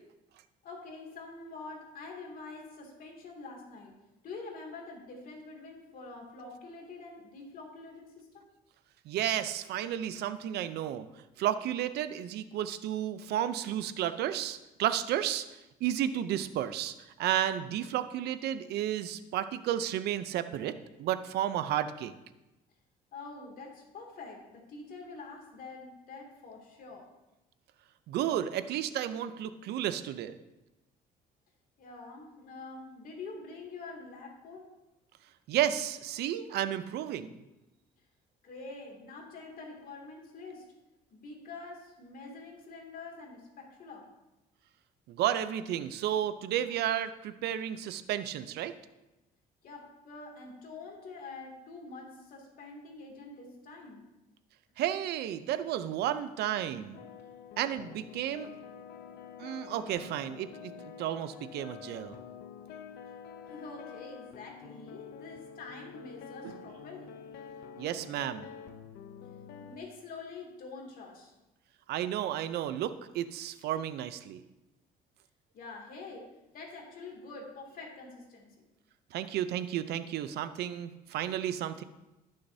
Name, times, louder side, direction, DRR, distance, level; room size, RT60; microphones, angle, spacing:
voice 1, 0.6-3.9 4.2-8.4 23.1-27.1 31.8-34.7 38.4-40.7 41.1-44.1 49.6-54.0 63.4-67.1 69.6-71.3 75.5-76.3 76.5-78.6, left 3 dB, 60° left, 0 dB, 2.5 m, -46 dB
voice 2, 9.1-11.1 11.4-15.4 15.8-20.7 21.0-22.1 28.1-30.3 35.5-37.3 45.1-48.7 54.8-57.0 57.6-58.5 59.4-62.2 66.4-66.6 67.8-68.5 71.9-74.4 79.1-81.8, right 11 dB, 75° right, 12 dB, 0.6 m, -32 dB
sound 1, 56.9-69.8, left 7 dB, 80° left, 0.7 m, -48 dB
17.5 x 6.5 x 2.8 m, 0.97 s
cardioid pair, 110°, 17 cm